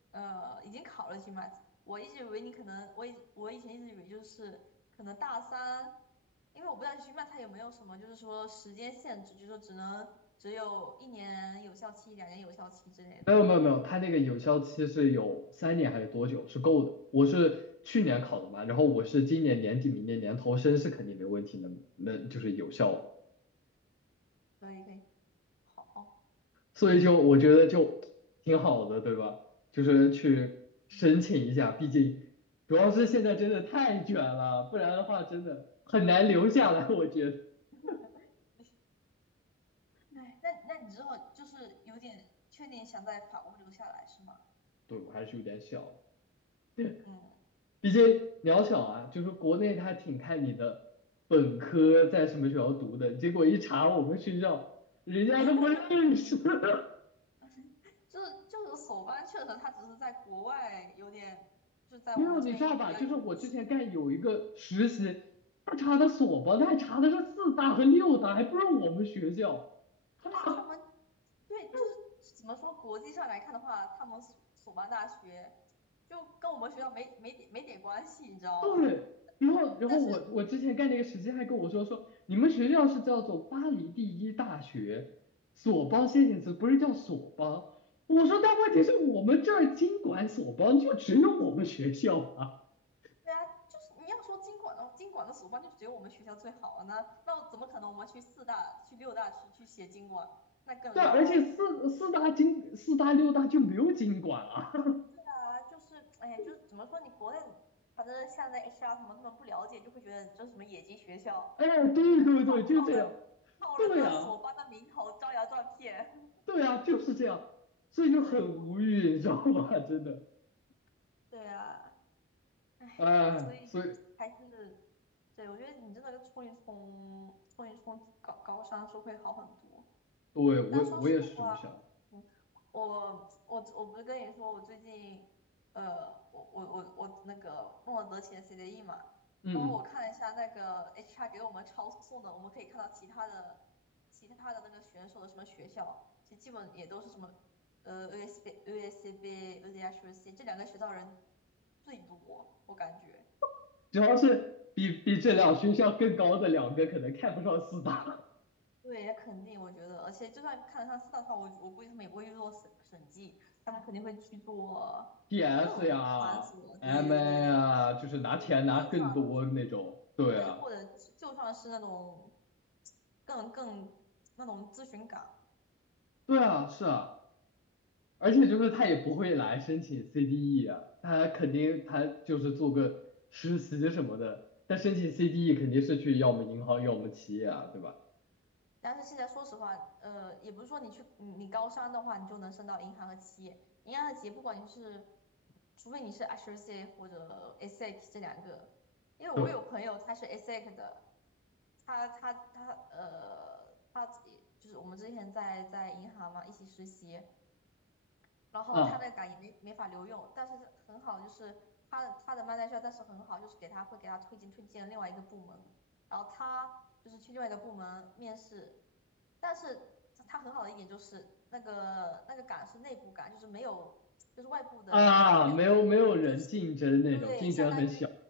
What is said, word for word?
呃，已经考了 GMAT。我一直以为你可能，我以我以前一直以为就是可能大三，因为我不知道 GMAT 它有没有什么，就是说时间限制，就是说只能只有一年有效期、两年有效期之类的。没有没有没有，它那个有效期是有三年还是多久是够的。我是去年考的嘛，然后我是今年年底、明年年头申是肯定没问题的，那就是有效。可以可以，好。所以就我觉得就挺好的，对吧？就是去申请一下，毕竟主要是现在真的太卷了，不然的话真的很难留下来，我觉得。哎，那那你之后就是有点确定想在法国留下来是吗？对，我还是有点小。对，嗯，毕竟你要想啊，就是国内他挺看你的本科在什么学校读的，结果一查我们学校，人家都不认识。就是就是索邦确实他只是在国外有点，就在没有你知道吧？就是我之前干有一个实习，他查的索邦，他还查的是四大和六大，还不是我们学校。他们对，就是怎么说，国际上来看的话，他们索邦大学就跟我们学校没没点没点关系，你知道吗？对，然后然后我我之前干那个实习还跟我说说，你们学校是叫做巴黎第一大学，索邦先行词不是叫索邦。我说但问题是我们这儿经管索邦就只有我们学校啊。对啊，就是你要说经管的经管的索邦就只有我们学校最好了呢，那怎么可能我们去四大去六大去去写经管？那更对，而且四四大经四大六大就没有经管啊。对啊，就是哎呀，就怎么说你国内反正像那 H R 什么他们不了解，就会觉得这是什么野鸡学校。哎，对对对，就这样。靠着个索邦的名头招摇撞骗。对啊，就是这样。所以就很无语，你知道吗？真的。对啊。哎，所以还是，对我觉得你真的冲一冲，冲一冲高高商是会好很多。对，我我也是想。嗯，我我我不是跟你说我最近，呃，我我我我那个弄了德勤 C D E 嘛，然后我看了一下那个 H R 给我们抄送的，我们可以看到其他的其他的那个选手的什么学校，其实基本也都是什么。呃 ，E S B、E S C B、E D H C 这两个学校人最多，我感觉。主要是比比这两学校更高的两个可能看不上四大。对，也肯定，我觉得，而且就算看得上四大的话，我我估计他们也不会去做审审计，他们肯定会去做 D S 呀、M A 啊，就是拿钱拿更多那种，对啊。或者就算是那种更更那种咨询岗。对啊，是啊。而且就是他也不会来申请 C D E 啊，他肯定他就是做个实习什么的，但申请 C D E 肯定是去要么银行要么企业啊，对吧？但是现在说实话，呃，也不是说你去你高商的话你就能升到银行和企业，银行和企业不管你是，除非你是 H R C 或者 S A C 这两个，因为我有朋友他是 S A C 的，他他他呃他就是我们之前在在银行嘛一起实习。然后他那个岗也没没法留用，但是很好，就是他的他的 manager 但是很好，就是给他会给他推荐推荐另外一个部门，然后他就是去另外一个部门面试，但是他很好的一点就是那个那个岗是内部岗，就是没有就是外部的啊，没有没有人竞争那种，竞争很小。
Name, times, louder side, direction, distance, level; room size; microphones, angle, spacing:
voice 1, 0.1-1.5 1.9-4.6 5.0-5.9 6.5-10.1 10.4-13.2 18.2-18.4 24.6-25.0 25.9-26.1 30.9-31.2 37.7-38.3 40.1-42.2 42.5-44.4 47.0-47.3 55.4-55.8 57.4-61.4 61.9-63.7 70.2-70.8 71.5-72.0 72.4-74.3 74.7-75.5 76.1-78.9 79.9-80.2 81.3-81.7 93.2-100.3 100.7-101.5 105.1-107.5 108.0-111.5 112.1-113.0 113.6-116.3 118.2-118.7 119.0-119.3 121.3-122.0 122.8-123.0 123.4-123.7 124.2-124.8 125.4-127.3 127.6-129.8 130.7-131.6 132.1-132.2 132.7-135.2 135.7-139.0 139.5-143.5 144.2-145.9 146.3-147.3 147.8-151.1 151.9-153.2 158.8-162.6 162.9-165.1 165.6-167.5 168.4-169.2 170.3-172.3 173.3-173.9 174.4-175.3 188.8-193.6 193.8-195.0 195.8-198.7 199.2-200.9 201.9-207.2 208.5-211.5 211.9-215.7 216.1-216.7 217.0-218.7 219.4-219.8 220.2-221.3 221.5-223.9 224.4-225.5 226.3-226.4 227.1-228.1, left 2 dB, 50° left, 1.4 m, -42 dB
voice 2, 13.3-23.0 26.8-28.0 28.5-29.4 29.7-30.5 30.9-32.2 32.7-35.6 35.9-37.4 37.9-38.0 44.9-45.9 46.8-47.0 47.8-50.8 51.3-54.6 55.1-56.9 62.2-65.2 65.7-69.6 70.2-70.6 71.7-71.9 78.6-79.0 79.4-85.1 85.6-87.6 88.1-92.5 101.0-105.0 111.6-113.1 113.8-114.3 116.5-117.4 117.9-120.2 123.0-124.0 130.4-131.2 139.4-139.7 153.9-154.5 154.8-158.2 165.3-166.4 166.8-169.9 170.2-170.6 176.3-177.1 178.2-183.0 183.3-184.4 184.7-187.9 199.4-199.5 208.7-208.9 224.9-228.1, left 3 dB, 75° left, 0.6 m, -28 dB
30.0 x 10.5 x 2.8 m
head